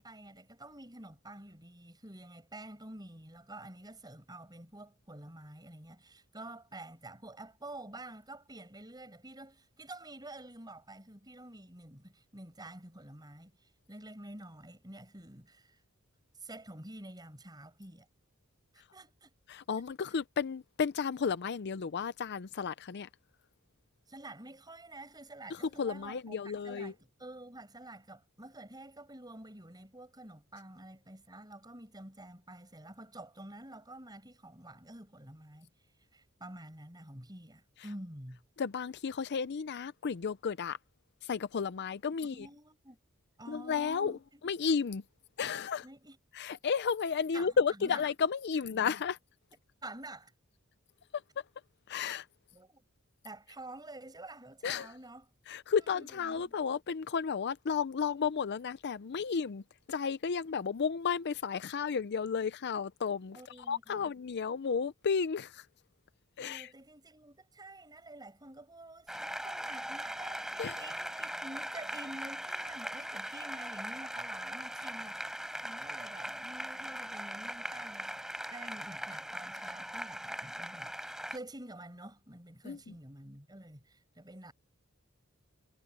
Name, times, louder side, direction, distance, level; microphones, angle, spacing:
voice 1, 0.0-13.6 13.9-15.8 16.4-18.1 18.7-19.3 24.1-35.7 36.1-38.4 42.2-43.0 43.4-44.4 45.8-46.2 47.3-48.0 48.7-48.9 49.8-50.3 52.5-52.8 53.2-55.3 55.8-56.5 63.3-64.1 66.4-78.3 78.5-84.5, right 1 dB, 20° right, 7.0 m, -49 dB
voice 2, 19.5-23.1 25.8-26.9 38.6-40.8 41.2-42.5 43.5-44.2 44.4-45.0 45.4-45.8 46.4-49.2 51.9-52.3 54.6-54.9 55.5-59.6 59.9-63.4 63.7-65.6 66.4-66.7 70.6-70.8 82.7-82.8, left 6 dB, 50° left, 0.5 m, -33 dB
Applause, 69.1-81.4, equal, ahead, 5.8 m, -40 dB
head